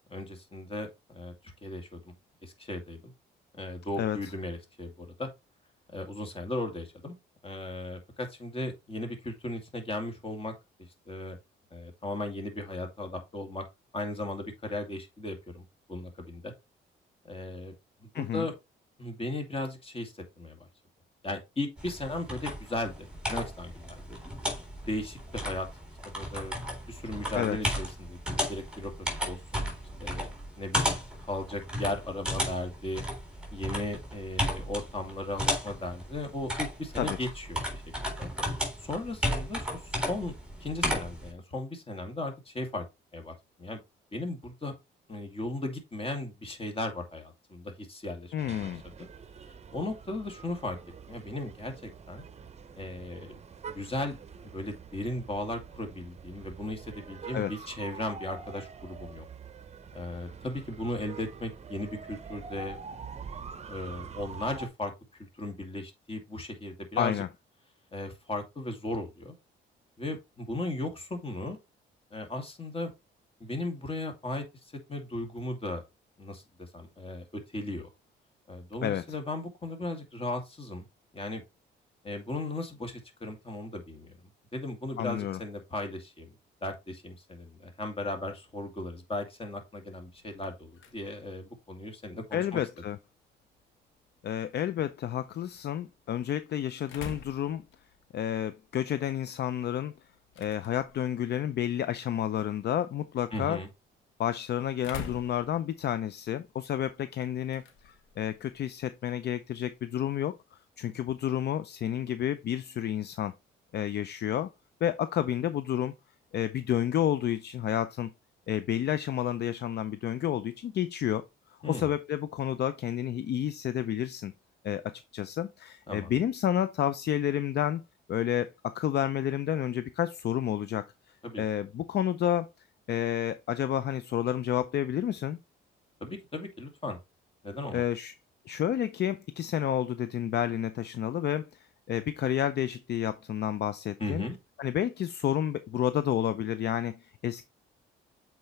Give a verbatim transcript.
Öncesinde, eee, Türkiye'de yaşıyordum. Eskişehir'deydim. Eee, doğup Evet. büyüdüğüm yer Eskişehir bu arada. Eee, uzun seneler orada yaşadım. Eee, fakat şimdi yeni bir kültürün içine gelmiş olmak, işte, eee, tamamen yeni bir hayata adapte olmak, aynı zamanda bir kariyer değişikliği de yapıyorum bunun akabinde. Eee, Hı hı. burada beni birazcık şey hissettirmeye başladı. Yani ilk bir senem böyle güzeldi. Ne açıdan güzeldi? Değişik bir hayat, işte, böyle bir sürü mücadele Evet. içerisindeydim. Gerek bürokrasi olsun, işte, ne bileyim, kalacak yer arama derdi, yeni, eee, ortamlara alışma derdi. O ilk bir sene Tabii. geçiyor bir şekilde. Sonrasında şu son ikinci senemde, yani son bir senemde artık şeyi fark etmeye başladım. Yani benim burada, eee, yolunda gitmeyen bir şeyler var hayatımda hissi yerleşmeye Hımm. başladı. O noktada da şunu fark ettim. Ya, benim gerçekten, eee, güzel, böyle derin bağlar kurabildiğim ve bunu hissedebileceğim bir Evet. çevrem, bir arkadaş grubum yok. Eee, tabii ki bunu elde etmek yeni bir kültürde, eee, onlarca farklı kültürün birleştiği bu şehirde birazcık, Aynen. eee, farklı ve zor oluyor ve bunun yoksunluğu, eee, aslında benim buraya ait hissetme duygumu da nasıl desem, eee, öteliyor. Eee, Evet. dolayısıyla ben bu konuda birazcık rahatsızım. Yani, eee, bununla nasıl başa çıkarım tam onu da bilmiyorum. Dedim bunu birazcık Anlıyorum. seninle paylaşayım, dertleşeyim seninle. Hem beraber sorgularız. Belki senin aklına gelen bir şeyler de olur diye, eee, bu konuyu seninle konuşmak istedim. Elbette. Eee, elbette haklısın. Öncelikle yaşadığın durum, eee, göç eden insanların, eee, hayat döngülerinin belli aşamalarında Hı mutlaka hı. başlarına gelen durumlardan bir tanesi. O sebeple kendini, eee, kötü hissetmene gerektirecek bir durum yok. Çünkü bu durumu senin gibi bir sürü insan, eee, yaşıyor ve akabinde bu durum, eee, bir döngü olduğu için hayatın, eee, belli aşamalarında yaşanılan bir döngü olduğu için geçiyor. O Hımm. sebeple bu konuda kendini hi iyi hissedebilirsin, eee, açıkçası. Eee, Tamam. benim sana tavsiyelerimden, böyle, akıl vermelerimden önce birkaç sorum olacak. Tabii ki. Eee, bu konuda, eee, acaba, hani, sorularımı cevaplayabilir misin? Tabii ki, tabii ki. Lütfen. Neden Eee, olmasın? ş şöyle ki iki sene oldu dedin Berlin'e taşınalı ve, eee, bir kariyer değişikliği yaptığından Hı bahsettin. hı. Hani, belki sorun be burada da olabilir. Yani, es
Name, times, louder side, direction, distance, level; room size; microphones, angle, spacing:
voice 1, 0.1-1.3 1.6-2.0 2.4-3.1 3.5-5.3 5.9-7.2 7.4-10.5 11.1-11.4 11.7-13.6 13.9-15.6 15.9-16.5 17.2-17.7 18.0-18.5 19.0-20.6 21.2-24.2 24.9-25.7 26.1-26.6 26.9-28.9 29.2-31.0 31.3-33.0 33.5-37.8 38.2-38.3 38.8-40.4 40.6-42.8 43.1-43.3 43.6-43.8 44.1-44.7 45.1-48.7 49.0-49.1 49.7-50.8 51.1-52.2 52.8-53.3 53.7-54.2 54.5-59.2 59.9-62.8 63.7-64.9 65.4-67.2 67.9-69.3 70.0-71.6 72.1-72.9 73.4-74.4 74.9-75.8 76.2-77.9 78.5-80.9 81.1-81.4 82.0-84.1 84.5-86.3 86.6-92.6 103.3-103.7 121.6-121.9 125.9-126.1 131.2-131.4 136.0-137.0 137.4-137.8 144.0-144.4, left 2 dB, 30° left, 2.3 m, -36 dB
voice 2, 18.1-18.5 27.3-27.6 37.0-37.2 48.3-48.8 57.3-57.7 67.0-67.3 78.8-79.0 85.0-85.4 92.3-93.0 94.2-97.6 98.1-99.9 100.4-103.6 104.2-107.6 108.2-110.4 110.8-113.3 113.7-114.5 114.8-115.9 116.3-118.1 118.5-121.2 121.7-124.3 124.6-127.8 128.1-130.9 131.4-132.5 132.9-135.4 137.7-138.1 138.5-144.2 144.6-147.5, left 10 dB, 55° left, 0.5 m, -30 dB
sound 1, 21.8-41.3, equal, 5° right, 3.7 m, -34 dB
sound 2, 48.4-64.7, right 5 dB, 35° right, 0.8 m, -45 dB
sound 3, 90.0-109.9, left 5 dB, 90° left, 1.4 m, -51 dB
7.9 x 4.5 x 3.1 m
cardioid pair, 90°, 20 cm